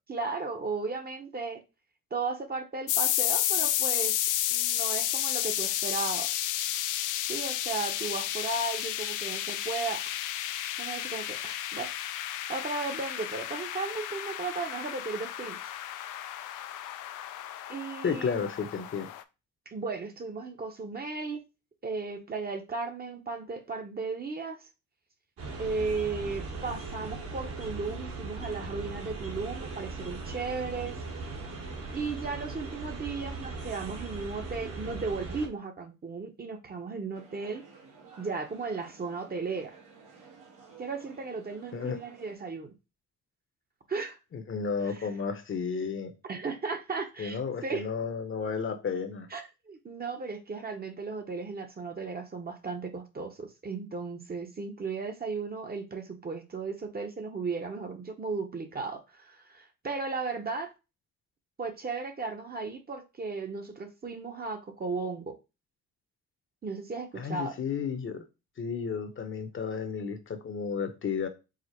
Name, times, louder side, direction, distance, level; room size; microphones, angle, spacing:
voice 1, 0.1-1.6 2.1-4.1 4.5-6.3 7.3-10.2 10.8-11.9 12.5-15.6 17.7-18.4 19.7-21.4 21.8-24.6 25.6-31.0 31.9-37.6 38.2-39.8 40.8-42.7 43.9-44.2 44.8-45.1 46.3-47.9 49.3-60.7 61.6-65.4 66.6-67.5, right 4 dB, 30° right, 0.8 m, -35 dB
sound 1, 2.9-19.2, left 13 dB, 85° left, 0.5 m, -32 dB
voice 2, 18.0-19.1 41.7-42.0 44.3-46.1 47.2-49.3 67.1-68.2 68.6-71.3, left 6 dB, 40° left, 0.8 m, -32 dB
sound 2, 25.4-35.5, right 3 dB, 50° right, 1.2 m, -39 dB
sound 3, 37.1-42.4, right 5 dB, 80° right, 1.6 m, -54 dB
4.9 x 2.0 x 4.3 m
cardioid pair, 90°, 30 cm